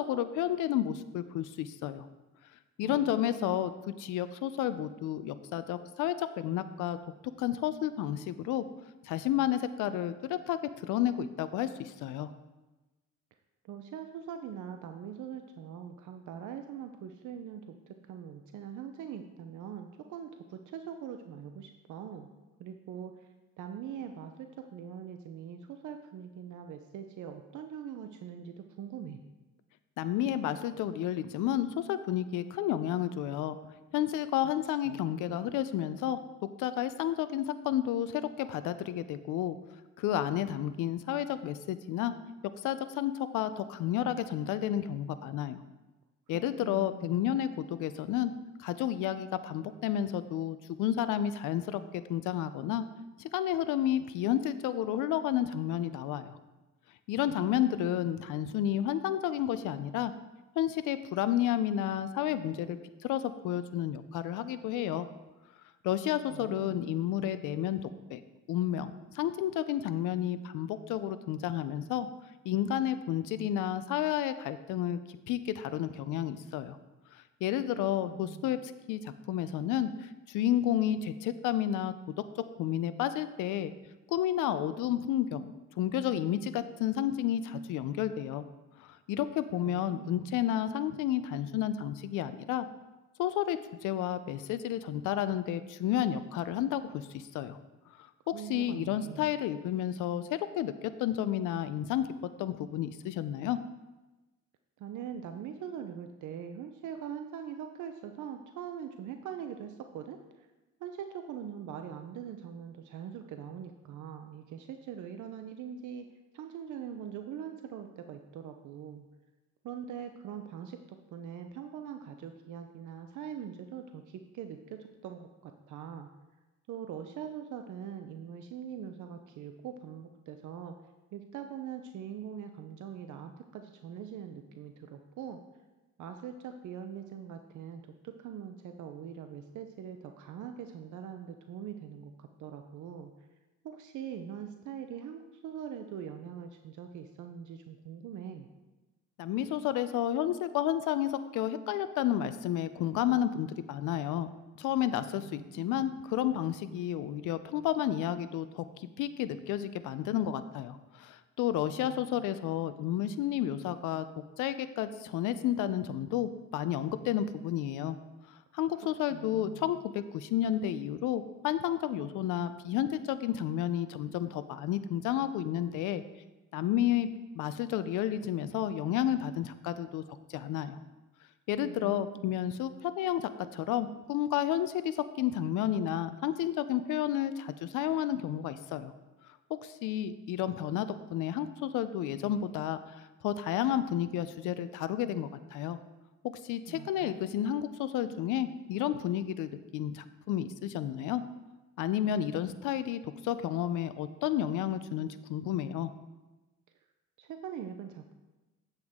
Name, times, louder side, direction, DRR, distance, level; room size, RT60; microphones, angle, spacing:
voice 1, 0.0-2.1 2.8-3.7 4.0-7.0 7.4-8.6 9.0-12.3 30.0-33.6 33.9-39.6 40.0-42.1 42.6-45.6 46.3-48.3 48.6-52.8 53.2-56.4 57.1-60.1 60.6-62.8 63.0-65.1 65.8-68.2 68.5-72.1 72.4-75.0 75.3-76.8 77.1-78.6 78.9-81.9 82.6-83.7 84.1-88.4 88.8-92.7 93.2-97.6 98.3-102.1 102.4-103.6 149.2-154.3 154.6-164.1 164.4-168.0 168.5-176.0 176.5-177.1 177.4-180.0 180.3-180.8 181.5-188.9 189.5-195.8 196.2-201.2 201.8-205.9, left 11 dB, 85° left, 12 dB, 0.5 m, -31 dB
voice 2, 2.8-3.6 13.6-22.3 22.6-23.3 23.6-29.2 34.8-35.0 46.6-47.2 57.3-58.0 66.3-66.8 78.0-78.5 89.6-90.3 98.3-99.3 104.8-110.5 110.8-116.1 116.3-119.1 119.6-126.1 126.7-130.7 131.1-135.4 136.0-143.3 143.6-148.5 155.1-155.8 161.6-162.1 169.1-169.7 181.6-182.3 196.7-197.1 207.2-208.1, right 8 dB, 75° right, 6 dB, 0.7 m, -43 dB
8.9 x 7.8 x 3.6 m, 1.1 s
cardioid pair, 90°, 30 cm